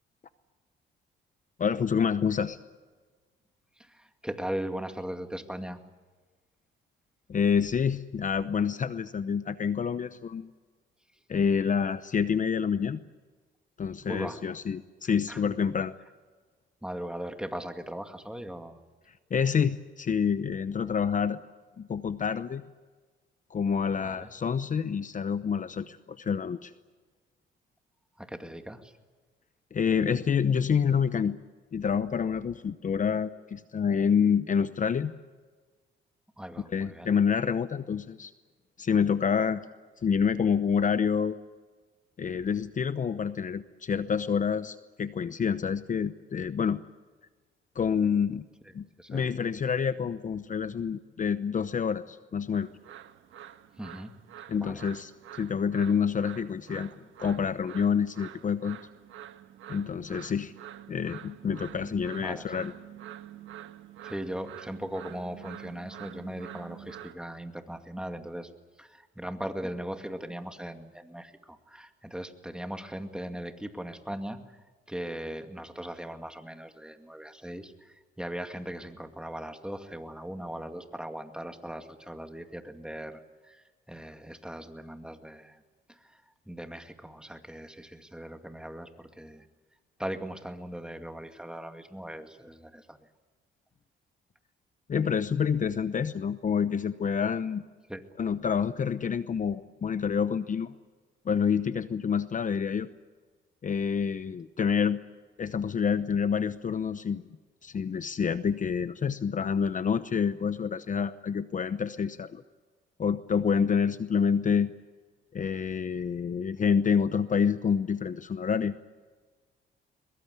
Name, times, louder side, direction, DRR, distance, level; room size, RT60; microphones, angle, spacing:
voice 1, 1.6-2.6 7.3-10.5 11.3-13.0 13.8-15.9 19.3-21.4 21.8-22.6 23.5-26.7 29.7-31.4 31.7-35.1 36.7-38.3 38.8-39.6 40.0-41.4 42.2-46.8 47.7-48.4 48.7-52.7 54.5-56.9 57.2-58.8 59.7-60.5 60.9-62.7 94.9-97.6 98.2-100.7 101.3-102.9 103.6-105.0 105.4-107.2 107.6-112.4 113.0-114.7 115.3-118.7, left 6 dB, 40° left, 12 dB, 0.9 m, -27 dB
voice 2, 3.8-5.8 14.1-14.4 15.3-15.5 16.8-18.8 24.0-24.3 28.2-28.9 36.4-37.1 49.0-49.3 53.8-54.1 54.6-54.9 62.2-62.5 64.0-68.5 68.8-85.6 85.9-89.5 90.0-93.0 97.9-98.0, right 1 dB, 5° right, 6 dB, 2.3 m, -39 dB
sound 1, 52.5-67.1, right 11 dB, 80° right, 1.4 m, -47 dB
22.5 x 22.0 x 8.2 m, 1.4 s
cardioid pair, 90°, 20 cm